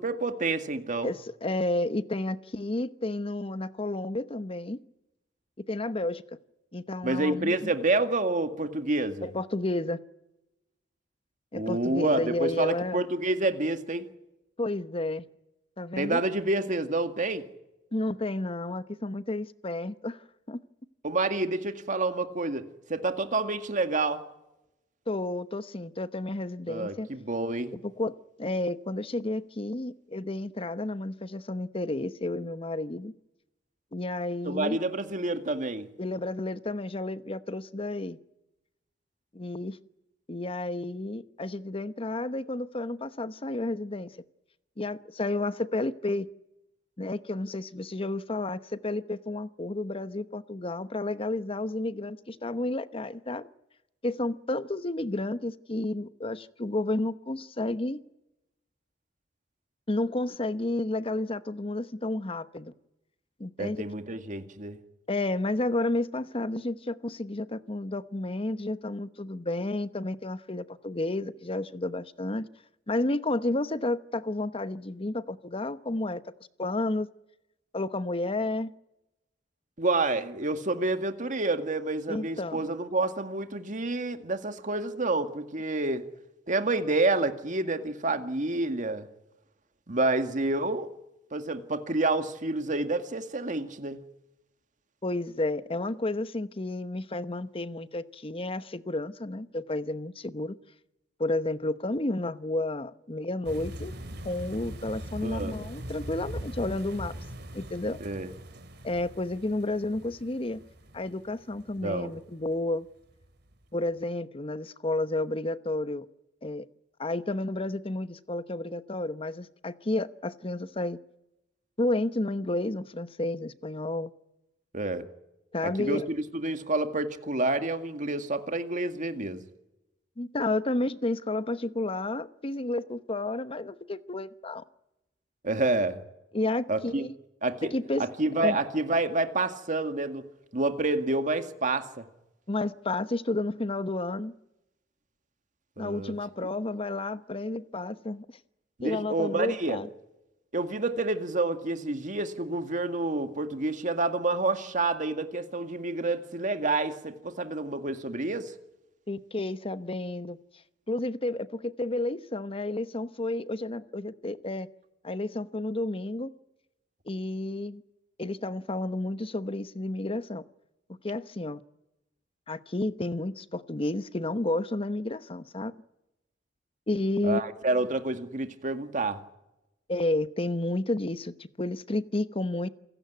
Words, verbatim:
Superpotência, então. É, e tem aqui, tem no, na Colômbia também, e tem na Bélgica. Então, mas a empresa é belga ou portuguesa? É portuguesa. É portuguesa. Boa, depois fala ela... que português é besta, hein? Pois é. Tá vendo? Tem nada de besta, eles não tem? Não tem, não. Aqui são muito espertos. Ô Maria, deixa eu te falar uma coisa. Você tá totalmente legal. Tô, tô sim. Tô, eu tenho minha residência. Ah, que bom, hein? Eu, é, quando eu cheguei aqui, eu dei entrada na manifestação de interesse, eu e meu marido. E aí... Seu marido é brasileiro também? Ele é brasileiro também, já, já trouxe daí. E, e aí a gente deu entrada e quando foi ano passado saiu a residência. E a, saiu a C P L P, né, que eu não sei se você já ouviu falar, que C P L P foi um acordo do Brasil e Portugal para legalizar os imigrantes que estavam ilegais, tá? Porque são tantos imigrantes que eu acho que o governo não consegue, não consegue legalizar todo mundo assim tão rápido. É, tem muita gente, né? É, mas agora, mês passado, a gente já conseguiu, já está com os documentos, já estamos tudo bem. Também tem uma filha portuguesa que já ajuda bastante. Mas me conta, e você está tá com vontade de vir para Portugal? Como é? Está com os planos? Falou com a mulher? Uai, eu sou meio aventureiro, né? Mas a minha Então, esposa não gosta muito de dessas coisas, não. Porque tem a mãe dela aqui, né? Tem família. Mas eu, por exemplo, para criar os filhos aí deve ser excelente, né? pois é, é uma coisa assim que me faz manter muito aqui é a segurança, né? Que o país é muito seguro. Por exemplo, eu caminho na rua meia-noite com o telefone na mão, Ah, tranquilamente, olhando o Maps, entendeu? é. É coisa que no Brasil eu não conseguiria. A educação também é Não. muito boa. Por exemplo, nas escolas é obrigatório. é, aí também no Brasil tem muita escola que é obrigatório, mas as- aqui a- as crianças saem fluentes no inglês, no francês, no espanhol, É. Aqui meus sabe? filhos estudam em escola particular e é um inglês só para inglês ver mesmo. Então, eu também estudei em escola particular, fiz inglês por fora, mas não fiquei fluente, não. É. E Aqui, aqui, aqui, aqui, pes- aqui vai, é, aqui vai, vai passando, né? Não, não aprendeu, mas passa. mas passa, estuda no final do ano, na Ah, última prova, vai lá, aprende e passa. Tira a Deixa, nota ô boa e Maria, passa. eu vi na televisão aqui esses dias que o governo português tinha dado uma arrochada aí na questão de imigrantes ilegais. Você ficou sabendo alguma coisa sobre isso? Fiquei sabendo. Inclusive, teve- é porque teve eleição, né? A eleição foi. Hoje é na- hoje é te- é, a eleição foi no domingo e eles estavam falando muito sobre isso de imigração. Porque assim, ó, aqui tem muitos portugueses que não gostam da imigração, sabe? E Ah, isso era outra coisa que eu queria te perguntar. é, tem muito disso. Tipo, eles criticam muito.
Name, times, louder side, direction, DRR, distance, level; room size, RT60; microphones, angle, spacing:
voice 1, 0.0-1.1 7.0-9.3 11.5-14.1 16.0-17.5 21.0-24.2 26.7-27.7 34.4-35.9 63.6-64.8 79.8-86.1 86.5-89.1 89.9-90.9 91.3-94.0 105.2-105.6 108.0-108.3 111.8-112.1 124.7-125.1 125.8-129.4 135.4-136.0 136.7-137.0 137.4-137.7 138.0-140.2 140.5-142.0 145.8-146.1 148.8-149.8 150.5-158.5 177.2-179.2, right 2 dB, 45° right, 8 dB, 2.0 m, -28 dB
voice 2, 1.0-4.8 5.7-6.2 6.7-7.7 9.2-10.0 11.5-13.0 14.6-15.2 15.8-16.2 17.9-20.2 20.5-20.6 25.1-27.1 27.7-28.1 28.4-33.1 33.9-34.8 36.0-38.2 39.3-39.8 40.3-44.1 44.8-46.3 47.0-53.5 54.0-58.0 59.9-62.7 63.4-63.8 65.1-72.5 72.9-76.2 76.6-77.1 77.7-78.7 82.1-82.7 95.0-100.6 101.2-103.9 104.2-107.1 107.5-108.0 108.8-110.6 110.9-112.9 113.7-116.1 116.4-116.7 117.0-121.0 121.8-124.1 125.5-126.0 130.2-134.6 136.3-137.1 137.7-138.1 138.4-138.6 142.5-144.3 145.8-148.3 148.8-149.9 159.1-160.4 160.9-164.7 165.0-166.4 167.1-167.8 168.2-170.4 170.9-171.6 172.5-175.7 176.9-177.4 179.9-182.7, left 2 dB, 30° left, 14 dB, 1.0 m, -31 dB
sound 1, 103.4-112.5 113.0-113.3 113.5-113.6, right 1 dB, 65° right, 3.0 m, -41 dB
28.0 x 16.0 x 9.4 m, 0.91 s
head